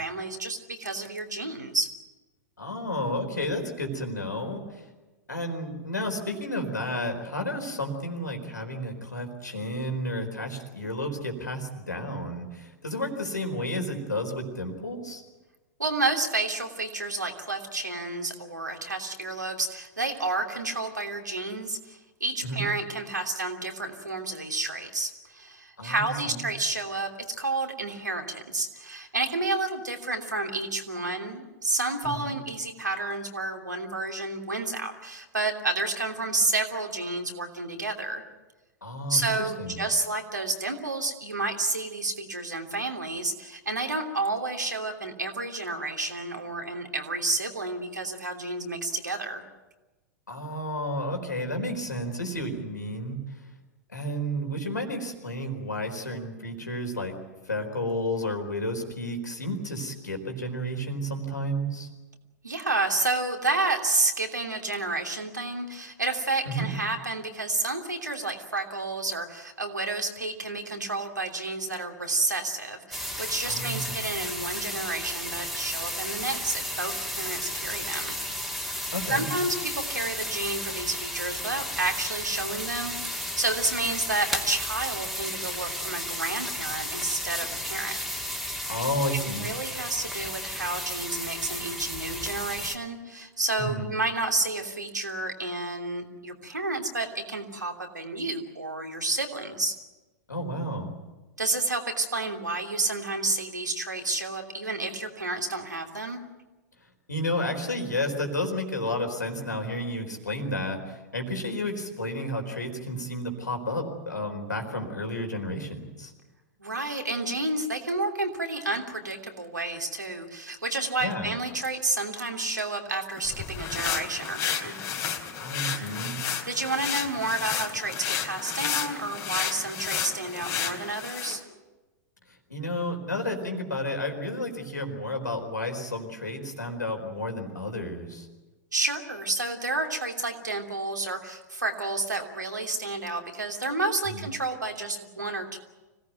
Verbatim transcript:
families just because of your genes. Oh, okay, that's good to know. And now, speaking of that, how does something like having a cleft chin or attached earlobes get passed down? Does it work the same way as it does with dimples? Well, most facial features like cleft chins or attached earlobes, they are controlled by your genes. Each Hmm. parent can pass down different forms of these traits. How these Oh, traits show up, it's called inheritance. And it can be a little different from each one. Some following mhm. easy patterns where one version wins out, but others come from several genes working together. Oh, So, interesting. just like those dimples, you might see these features in families, and they don't always show up in every generation or in every sibling because of how genes mix together. Oh, okay, that makes sense. I see what you mean. And would you mind explaining why certain features like freckles or widow's peak seem to skip a generation sometimes? Yeah, so that skipping a generation thing, it effect can Hmm. happen because some features like freckles or a widow's peak can be controlled by genes that are recessive, which just means hidden in one generation but show up in the next if both parents carry them. Okay. Sometimes people carry the gene for these features without actually showing them. So this means that a child can develop from a grandparent instead of a parent. Oh, I It see. really has to do with how genes mix in each new generation. So you might not see a feature in your parents, but it can pop up in you or your siblings. Oh, wow. Does this help explain why you sometimes see these traits show up even if your parents don't have them? You know, actually, yes, that does make a lot of sense now hearing you explain that. I appreciate you explaining how traits can seem to pop up um, back from earlier generations. Right, and genes, they can work in pretty unpredictable ways too, which is why Yeah, family traits sometimes show up after skipping a generation or two. I see. Did you want to know more about how traits get passed down or why some traits stand out more than others? You know, now that I think about it, I'd really like to hear more about why some traits stand out more than others. Sure. So there are traits like dimples or freckles that really stand out because they're mostly Mhm. controlled by just one or two.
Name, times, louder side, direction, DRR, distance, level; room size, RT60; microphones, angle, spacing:
voice 1, 0.0-1.9 15.8-38.2 39.1-49.4 62.4-78.2 78.6-78.8 79.1-88.0 88.6-88.7 89.4-99.7 101.4-106.2 116.6-124.7 126.5-131.4 138.7-145.6, right 2 dB, 85° right, 3 dB, 3.0 m, -30 dB
voice 2, 2.6-4.9 5.3-15.2 22.4-22.6 25.8-26.4 32.0-32.3 38.8-39.8 50.3-53.4 53.9-57.2 57.5-61.9 66.5-66.7 73.4-74.0 78.9-79.3 88.7-89.5 93.6-93.9 100.3-100.9 107.1-116.1 121.0-121.3 125.4-126.2 132.3-138.3 144.0-144.2, left 1 dB, 85° left, 4 dB, 4.4 m, -31 dB
sound 1, 72.9-92.8, equal, ahead, 2.7 m, -33 dB
sound 2, 123.2-131.4, left 8 dB, 30° left, 3.6 m, -32 dB
25.5 x 17.5 x 9.3 m, 1.2 s
figure-of-eight pair, 100°, 9 cm